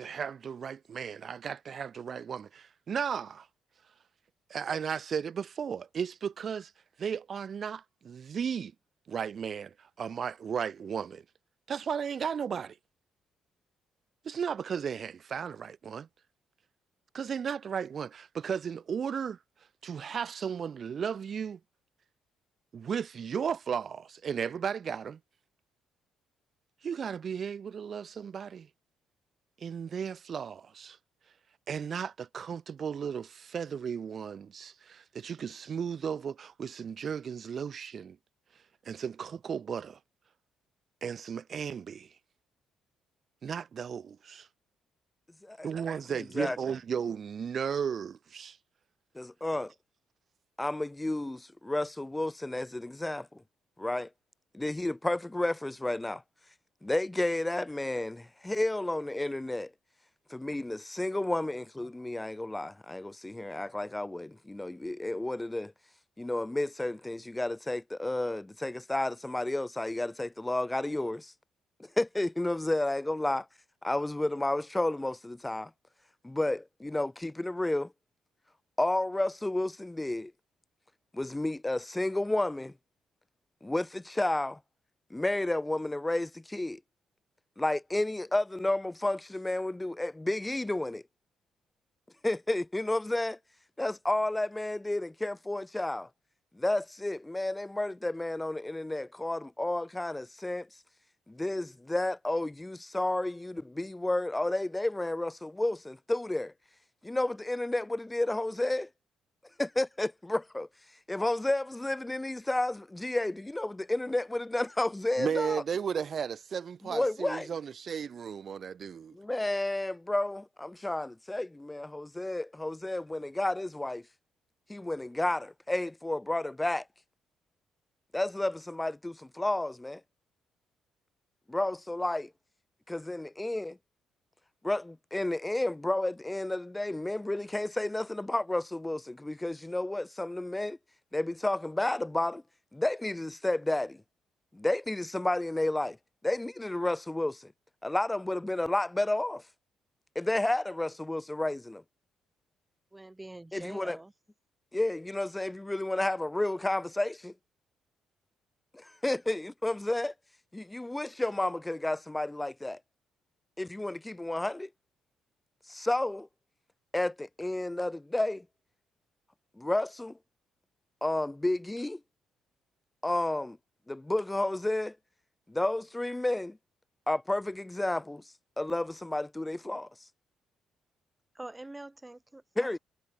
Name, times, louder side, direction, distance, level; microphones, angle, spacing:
voice 1, 0.0-3.5 4.5-6.7 7.0-8.7 9.1-11.2 11.7-12.8 14.2-16.1 17.1-19.4 19.8-21.6 22.7-25.2 26.8-28.7 29.6-31.0 31.7-38.2 38.8-40.0 41.0-42.2 43.4-44.5 45.6-48.6 115.2-119.2, right 7 dB, 50° right, 1.1 m, -35 dB
voice 2, 46.2-46.6 49.2-49.7 50.6-53.3 53.8-54.1 54.5-56.2 56.8-59.7 60.3-65.7 66.2-71.3 72.0-73.5 73.8-75.7 76.2-77.9 78.8-80.3 81.1-82.7 83.6-84.6 85.1-86.8 87.6-91.0 92.2-93.4 93.8-96.1 96.5-100.7 101.3-106.5 107.0-108.9 109.6-110.7 111.1-115.6 116.8-117.5 119.1-124.0 124.7-126.8 128.1-130.0 131.5-132.3 132.9-133.8 134.6-140.8 141.1-142.4 142.7-144.0 144.5-146.0 146.2-147.5 147.8-149.4 150.2-151.8 153.5-154.0 154.7-157.3 158.7-160.1 160.5-162.8 163.6-164.7 165.7-166.3 166.9-168.4 169.6-170.2 171.0-172.0 173.0-173.6 173.9-175.0 175.5-176.6 177.1-178.2 178.6-179.9 182.6-182.8, left 1 dB, 10° left, 0.4 m, -31 dB
voice 3, 152.9-154.1 181.3-182.8, right 2 dB, 15° right, 3.8 m, -45 dB
cardioid pair, 90°, 0 cm